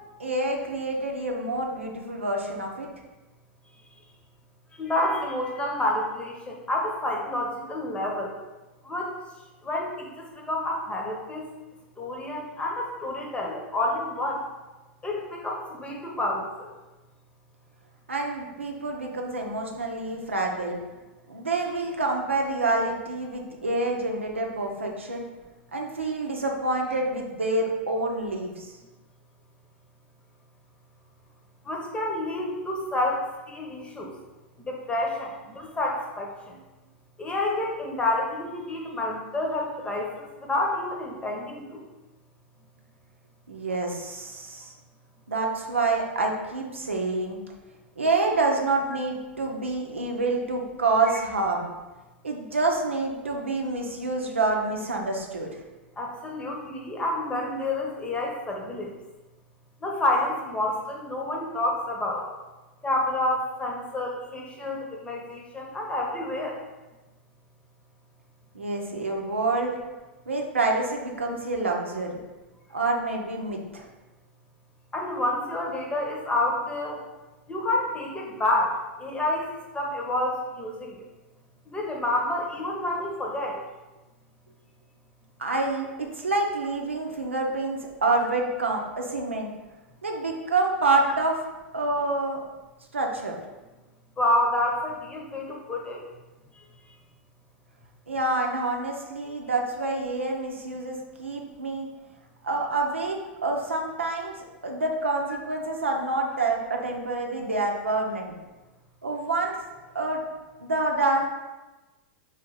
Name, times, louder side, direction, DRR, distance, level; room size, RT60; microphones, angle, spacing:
voice 1, 0.2-2.9 18.1-20.8 21.3-25.2 25.7-28.7 43.5-44.7 45.3-47.4 48.0-51.7 52.2-55.5 68.5-69.7 70.3-72.2 72.7-73.9 85.4-89.5 90.0-91.4 91.7-92.4 92.9-93.4 98.1-101.9 102.4-104.3 104.6-108.3 109.0-109.5 109.9-110.2 110.6-111.3, right 2 dB, 90° right, 1 dB, 0.7 m, -27 dB
voice 2, 4.8-8.4 8.8-9.1 9.6-11.4 12.0-14.4 15.0-16.7 31.6-34.1 34.6-36.3 37.2-41.8 51.1-51.2 56.0-59.0 59.8-62.2 62.8-66.6 74.9-77.0 77.5-79.5 79.7-81.1 81.7-83.6 94.2-96.0, left 1 dB, 15° left, -1 dB, 1.0 m, -29 dB
4.0 x 3.2 x 4.0 m, 1.1 s
hypercardioid pair, 95°, 6 cm